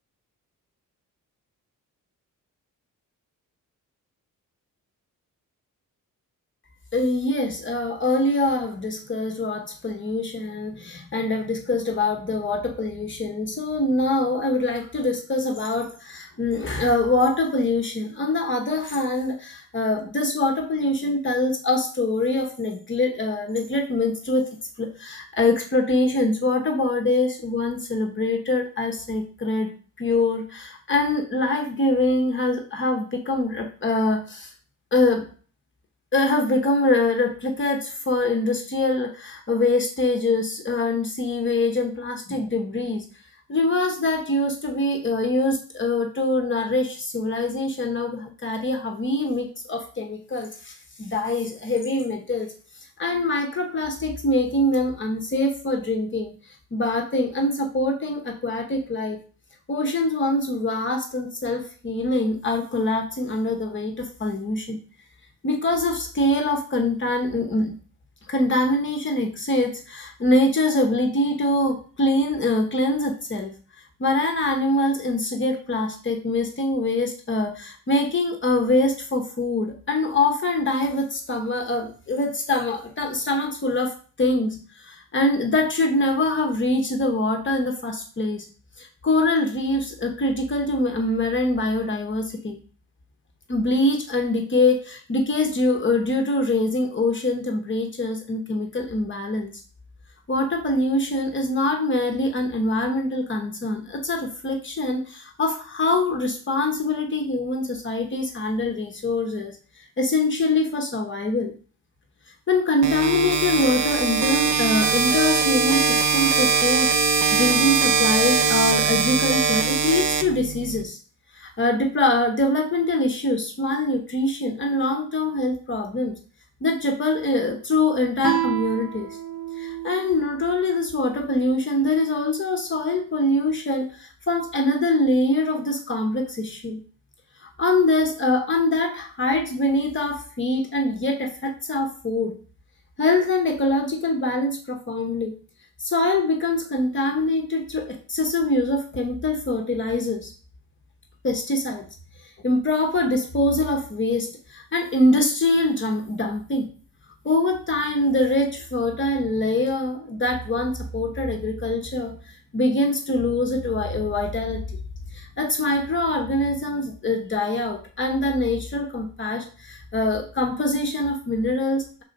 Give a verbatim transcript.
Uh, yes, uh, earlier I've discussed what's pollution and I've discussed about the water pollution. So now I would like to discuss about mm, uh, water pollution. On the other hand, uh, this water pollution tells a story of neglect, uh, neglect mixed with explo- uh, exploitations. Water bodies, once celebrated as sacred, pure, and life-giving, has have become uh, uh, uh, have become re- replicates for industrial wastages and sewage and plastic debris. Rivers that used to be uh, used uh, to nourish civilization now carry a heavy mix of chemicals, dyes, heavy metals, and microplastics, making them unsafe for drinking, bathing, and supporting aquatic life. Oceans, once vast and self healing, are collapsing under the weight of pollution because of scale of contam- mm, contamination exceeds nature's ability to clean uh, cleanse itself. Marine animals instigate plastic, wasting waste, uh, making a waste for food, and often die with stomach uh, with stomach t- stomachs full of things, and that should never have reached the water in the first place. Coral reefs are critical to ma- marine biodiversity bleach and decay decays due, uh, due to rising ocean temperatures and chemical imbalance. Water pollution is not merely an environmental concern, it's a reflection of how responsibility human societies handle resources essentially for survival. When contaminated water enters, uh, enters human systems for food, drinking supplies, or agriculture, it leads to diseases, uh, depl- developmental issues, malnutrition, and long-term health problems that ripple uh, through entire communities. And not only this water pollution, there is also soil pollution forms another layer of this complex issue on this uh, on that hides beneath our feet and yet affects our food health and ecological balance profoundly. Soil becomes contaminated through excessive use of chemical fertilizers, pesticides, improper disposal of waste, and industrial drum- dumping. Over time, the rich, fertile layer that once supported agriculture begins to lose its vi- vitality. Its microorganisms uh, die out, and the natural compas- uh, composition of minerals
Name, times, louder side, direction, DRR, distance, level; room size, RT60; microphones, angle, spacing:
voice 1, 6.9-24.5 24.8-29.7 30.0-34.5 34.9-35.3 36.1-43.0 43.5-52.5 53.0-56.4 56.7-59.2 59.7-64.8 65.4-67.7 68.3-73.5 74.0-83.9 84.2-88.5 88.8-92.6 93.5-99.5 100.3-109.6 110.0-111.6 112.5-116.9 117.3-121.0 121.4-126.1 126.6-129.1 129.6-136.8 137.4-142.4 143.0-145.3 145.8-150.3 151.2-151.9 152.4-156.7 157.2-162.1 162.5-164.6 165.1-172.0, left 2 dB, 35° left, 3 dB, 0.9 m, -24 dB
sound 1, 112.8-120.8, right 5 dB, 50° right, 0.6 m, -21 dB
Guitar, 128.2-131.5, right 12 dB, 85° right, 1.7 m, -30 dB
6.3 x 3.8 x 5.2 m, 0.39 s
wide cardioid pair, 180°, 35 cm